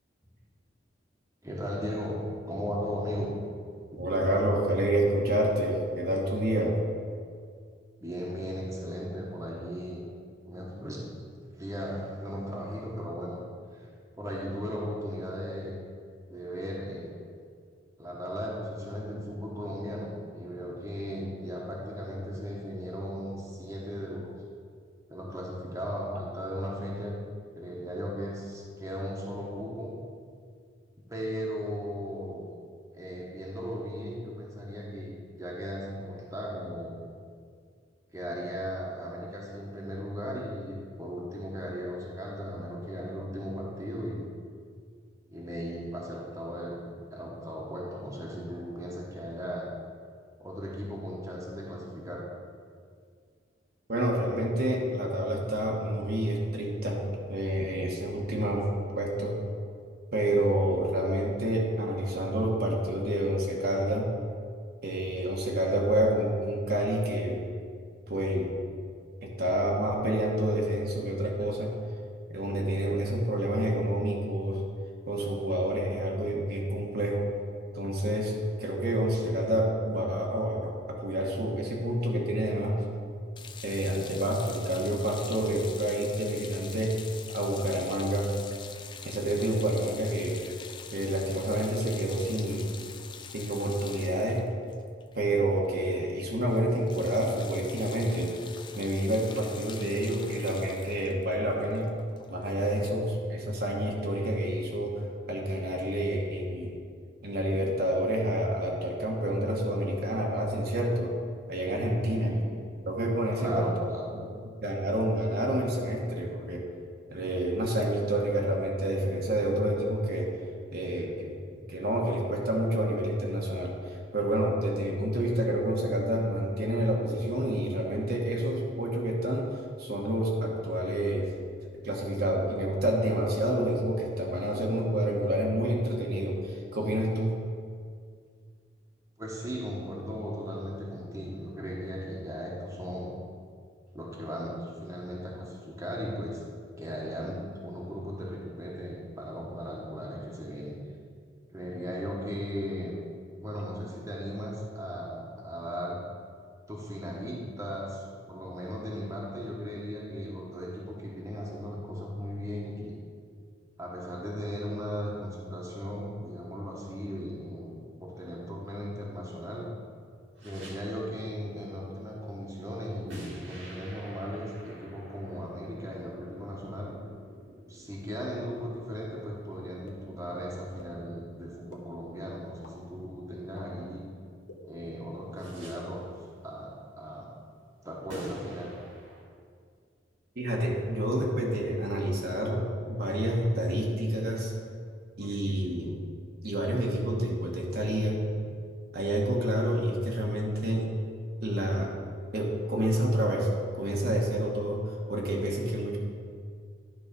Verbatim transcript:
¿Qué tal, Diego? ¿Cómo va todo, amigo? Hola Carlos, qué alegría escucharte. ¿Qué tal tu día? Bien, bien, excelente. Por aquí, me tuve un día haciendo unos trabajitos, pero bueno, por allí tuve la oportunidad de, de ver eh, la tabla de posiciones del fútbol colombiano y veo que ya prácticamente se definieron siete de los, de los clasificados a falta de una fecha. Creería yo que es, queda un solo cupo, pero eh, viéndolo bien, yo pensaría que ya queda así como está, como quedaría América así en primer lugar y por último quedaría Once Caldas, a menos que gane el último partido y, y Medellín pase al octavo, de- al octavo puesto. No sé si tú piensas que haya otro equipo con chances de clasificar. Bueno, realmente la tabla está muy estricta, eh, ese último puesto, pero realmente analizando los partidos de Once Caldas, eh, Once Caldas juega con un Cali que pues está más peleando descenso que otra cosa, eh, donde tiene esos problemas económicos con sus jugadores, es algo bien, bien complejo. Entonces, creo que Once Caldas va a, a- a cuidar su, ese punto que tiene de más eh, ante Pasto. En cambio, Pasto le toca ir de visitante a Bucaramanga, ese Atlético de Bucaramanga que eh, lastimosamente se quedó sin, sin oportunidades, pero que hizo una buena temporada futbolísticamente. Me vi varios partidos de ellos y realmente vale la pena, más allá de esos, esa hazaña histórica que hizo al ganarle eh, en la Libertadores a- al actual campeón de la Sudamericana, Racing, ¿cierto? Allá en Argentina. Creo que con ese Claro, partido claro. ganaron, ganaron el semestre, porque eh, una hazaña histórica realmente, a diferencia de otros equipos que, eh, que, que no, que les cuesta mucho a nivel internacional. Pero bueno, desde mi punto de vista, creo que los Caldas mantienen la posición y realmente esos ocho que están son los actuales clasificados. Y me gustan demasiado los equipos que están. Van a ser unos cuadrangulares muy entretenidos. ¿Qué opinas tú? Pues sí, concuerdo totalmente contigo. Yo creería que ya estos son los que van finalmente a clasificar y pues quedarían unos grupos de repipete para los cuadrangulares que se vienen. Creería yo que, bueno, no sé si te animas a, a dar tus finalistas, por lo menos de mi parte, yo creería que los dos equipos que vienen haciendo las cosas muy bien y que a pesar de tener una desconcentración, digámoslo así, en- por tener torneo internacional, creería yo que en, en óptimas condiciones y en condiciones normales, equipos como América y Atlético Nacional, si quedan en grupos diferentes, pues podrían disputar esa final del fútbol colombiano. No sé si tú tengas ahí eh, otros candidatos a, a estar por esa final. Fíjate, yo después de analizar varias estadísticas y, y varios equipos de, pues, de esta liga, hay algo claro y es que realmente la, eh, comienza otra vez, comienza de cero todo, porque hay veces que muchos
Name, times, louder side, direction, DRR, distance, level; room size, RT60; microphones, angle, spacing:
voice 1, 1.4-3.5 3.8-4.0 8.0-10.0 10.4-11.1 11.5-13.4 13.7-13.9 14.1-15.8 16.3-17.1 18.0-24.3 25.1-27.2 27.5-29.9 31.1-32.5 32.9-37.0 38.1-44.3 45.3-49.7 50.4-52.2 112.3-112.4 113.3-114.1 139.2-143.1 143.9-146.4 146.8-150.7 151.5-153.0 153.4-156.0 156.7-163.0 163.8-169.7 170.4-176.9 177.7-184.0 184.6-187.3 187.8-188.7, equal, 15° right, -3 dB, 1.1 m, -37 dB
voice 2, 4.0-6.8 53.9-57.0 57.3-58.7 59.0-59.4 60.1-64.1 64.8-67.4 68.1-68.5 69.2-71.7 72.3-74.6 75.1-77.3 77.7-82.9 83.6-87.0 87.3-88.3 89.0-90.4 90.9-92.7 93.3-94.4 95.1-98.3 98.8-102.0 102.3-105.0 105.3-106.7 107.2-111.1 111.5-112.3 112.9-113.7 114.1-114.3 114.6-116.6 117.1-120.3 120.7-121.3 121.7-129.5 129.8-131.3 131.8-137.4 190.4-194.5 195.2-196.0 196.4-198.2 198.9-200.9 201.4-201.9 202.3-203.5 203.7-206.0, right 1 dB, 55° right, -1 dB, 1.1 m, -28 dB
sound 1, 83.4-95.7 96.0-96.2 96.5-102.9, left 7 dB, 25° left, 0.4 m, -45 dB
sound 2, 170.3-171.2 173.1-184.0 185.3-186.2 188.1-189.2, right 1 dB, 85° right, 2.0 m, -49 dB
sound 3, 179.9-180.0 180.8-180.9 181.7-181.8 182.6-182.7 183.6-183.7 184.5-184.6, left 2 dB, 80° left, 1.0 m, -47 dB
11.0 x 3.9 x 5.3 m, 2.1 s
head